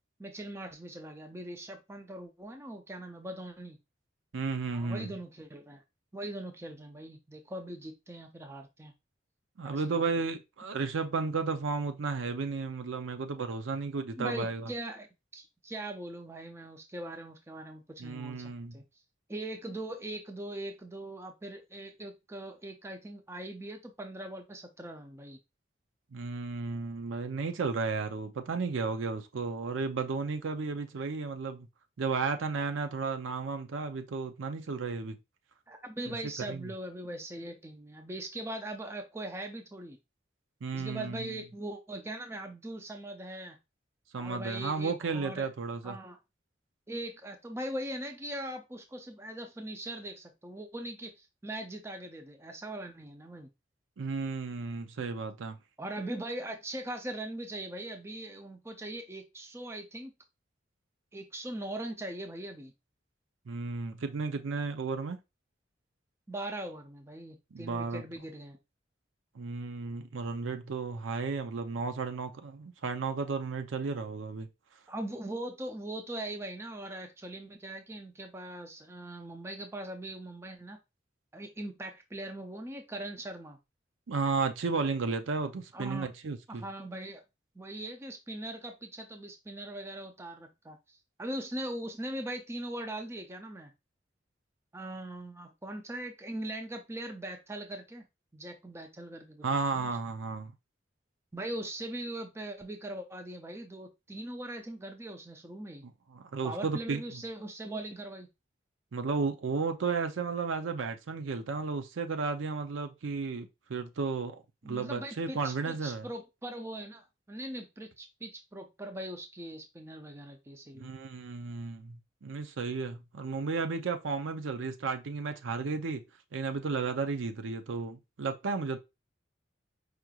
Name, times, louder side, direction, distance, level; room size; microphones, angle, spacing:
voice 1, 0.2-3.8 4.7-5.8 6.1-8.9 9.6-10.0 14.2-15.1 15.3-18.8 19.3-25.4 35.7-40.0 40.7-43.6 44.2-45.5 45.8-46.2 46.9-53.5 55.8-60.1 61.1-62.7 66.3-68.6 74.9-80.8 81.3-83.6 85.7-86.1 86.5-87.2 87.6-93.7 94.7-98.1 98.3-100.0 101.3-105.8 106.4-108.3 114.6-120.9, right 1 dB, 15° right, 0.4 m, -41 dB
voice 2, 4.3-5.1 9.6-14.7 18.0-18.8 26.1-31.7 32.0-35.2 36.1-36.2 36.5-36.7 40.6-41.4 44.1-46.0 54.0-55.6 63.5-65.2 67.5-68.0 69.3-74.5 84.1-86.6 99.4-100.5 106.1-107.2 108.9-116.1 120.7-126.0 126.3-128.8, right 4 dB, 85° right, 0.5 m, -33 dB
4.9 x 3.0 x 2.3 m
head